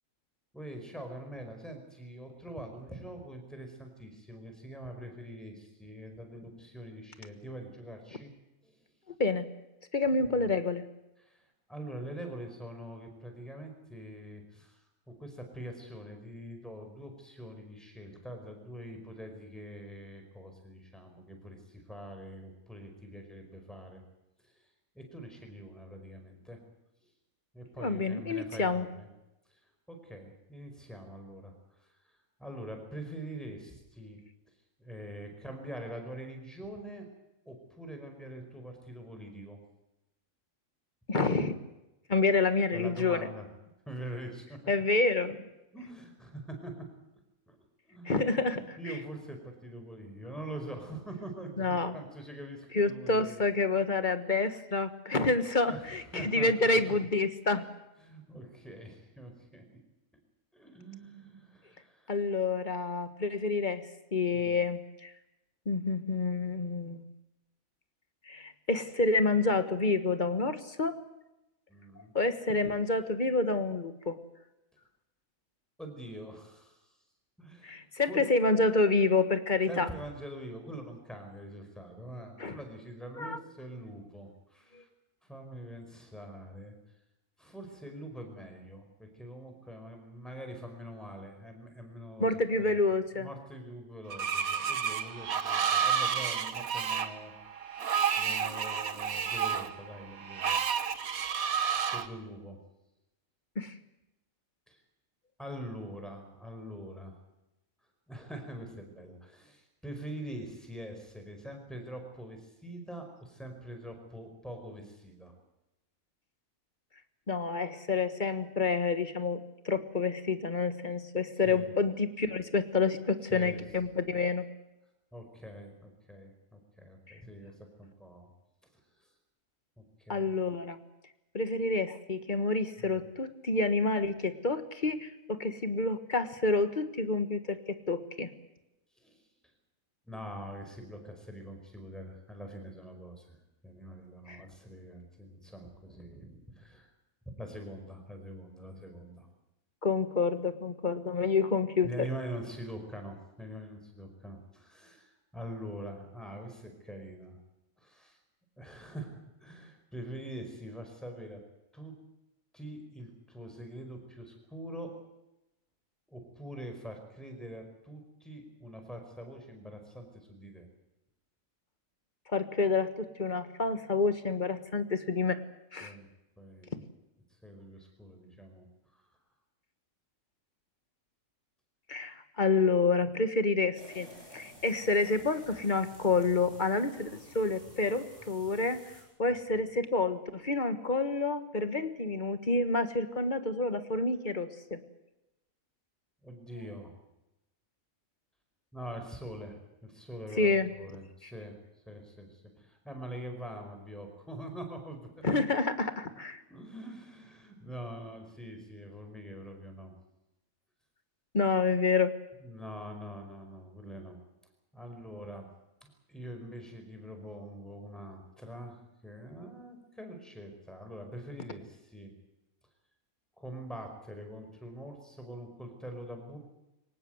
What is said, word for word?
Poi, ciao Carmela, senti, ho trovato un gioco interessantissimo che si chiama Preferiresti, che dà delle opzioni di scelta. Ti vai di giocarci? Bene, spiegami un po' le regole. Allora, le regole sono che praticamente con questa applicazione ti do due opzioni di scelta da due ipotetiche cose, diciamo, che vorresti fare oppure che ti piacerebbe fare. E tu ne scegli una praticamente. E Va poi me, bene, me ne fai iniziamo. una. Ok, iniziamo allora. Allora, preferiresti eh, cambiare la tua religione oppure cambiare il tuo partito politico? Cambiare la mia Bella religione. domanda. Cambiare È religione. vero. Io forse il partito politico, non lo so, per No, quanto ci capisco di piuttosto politica. che votare a destra, penso che diventerei buddista. Ok, ok. Allora, Mm. preferiresti mhm, essere mangiato vivo da un orso Mm. o essere mangiato vivo da un lupo? Oddio. Sempre sei For- mangiato vivo, per Sempre carità. mangiato vivo, quello non cambia il risultato, eh. Però dici tra l'orso e il lupo. Fammi pensare. Forse il lupo è meglio, perché comunque ma- magari fa meno male, è, me- è meno Morte più sofferente. veloce. Morte più veloce, sì. Oddio, l'orso forse. Vabbè, però la morte è meno, meno dolorosa, dai, credo, credo il lupo. Allora, allora, questa è bella. Preferiresti essere sempre troppo vestita o sempre troppo poco vestita? No, essere sempre, diciamo, troppo vestita, no? Nel senso essere un po' Sì, di più rispetto alla situazione sì, che è un po' di meno. ok, ok, ok, ok, sì, questo è un po'... Ok. Allora, preferiresti che morissero Mm. tutti gli animali che tocchi o che si bloccassero tutti i computer che tocchi? No, che si bloccassero i computer, alla fine sono cose, gli animali devono essere viventi, non sono così. La seconda, la seconda, la seconda. Concordo, concordo, meglio i Gli animali computer. non si toccano, gli animali non si toccano. Allora, ah, questa è carina. Preferiresti far sapere a tutti il tuo segreto più oscuro oppure far credere a tutti una falsa voce imbarazzante su di te? Far credere a tutti una falsa voce imbarazzante su di me. Sì, poi il segreto più oscuro, diciamo. Allora, preferiresti essere sepolto fino al collo alla luce del sole per otto ore o essere sepolto fino al collo per venti minuti ma circondato solo da formiche rosse? Oddio. No, il sole, il sole per Sì. otto ore. Sì, sì, sì, sì. Eh, ma lei che va, ma biocco. No, vabbè. No, no, sì, sì, le formiche proprio no. No, è vero. No, no, no, no, quelle no. Allora, io invece ti propongo un'altra che è una caruccetta. Allora, preferiresti combattere contro un orso con un coltello da bue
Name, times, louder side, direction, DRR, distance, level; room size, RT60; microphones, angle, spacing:
voice 1, 0.5-8.3 8.6-8.9 10.1-10.5 11.2-24.0 24.4-24.5 24.9-26.6 27.5-29.1 29.5-29.6 29.9-31.9 32.4-34.2 34.8-37.1 37.4-39.6 42.7-43.5 43.9-44.6 45.2-45.4 45.7-46.9 47.5-47.6 47.9-53.4 55.6-57.0 58.0-59.8 60.5-62.2 64.3-64.6 71.7-72.1 75.8-76.9 77.4-78.2 79.7-84.9 85.2-86.8 87.4-92.8 93.1-97.9 98.2-100.6 100.9-101.2 101.8-102.6 104.7-104.8 105.4-107.2 108.1-115.3 121.4-121.7 123.3-123.6 125.1-128.3 129.0-129.1 129.8-130.3 132.8-133.0 139.0-139.2 140.1-143.4 143.6-146.9 147.4-149.3 151.8-157.4 157.8-158.2 158.6-161.4 161.7-161.9 162.5-164.9 166.1-170.7 175.8-176.1 176.4-176.8 177.4-178.7 178.9-179.0 196.2-196.9 198.7-201.6 201.9-205.2 206.5-210.0 212.4-214.2 214.7-215.5 215.8-222.1 223.4-226.4, right 1 dB, ahead, 4 dB, 5.0 m, -44 dB
voice 2, 9.9-10.8 27.8-28.9 41.1-41.5 42.1-43.3 44.7-45.3 48.0-48.8 51.6-51.9 52.7-57.6 62.1-63.8 64.1-65.1 65.6-67.0 68.3-70.9 72.1-74.2 77.6-79.9 82.4-82.6 83.2-83.4 84.7-84.8 92.2-93.3 103.5-103.7 117.3-119.4 119.6-124.5 127.1-127.2 130.1-130.8 131.3-138.3 144.3-144.4 149.8-152.1 172.3-175.4 175.7-176.0 181.9-184.1 184.3-188.8 189.2-194.8 200.4-200.7 201.2-201.3 205.2-206.4 211.3-212.1, left 3 dB, 35° left, 10 dB, 1.6 m, -28 dB
Screech, 94.1-102.1, right 7 dB, 80° right, 1.6 m, -30 dB
sound 1, 183.7-189.0, equal, 60° left, 8.4 m, -53 dB
23.5 x 19.0 x 8.0 m, 0.95 s
omnidirectional pair, 1.5 m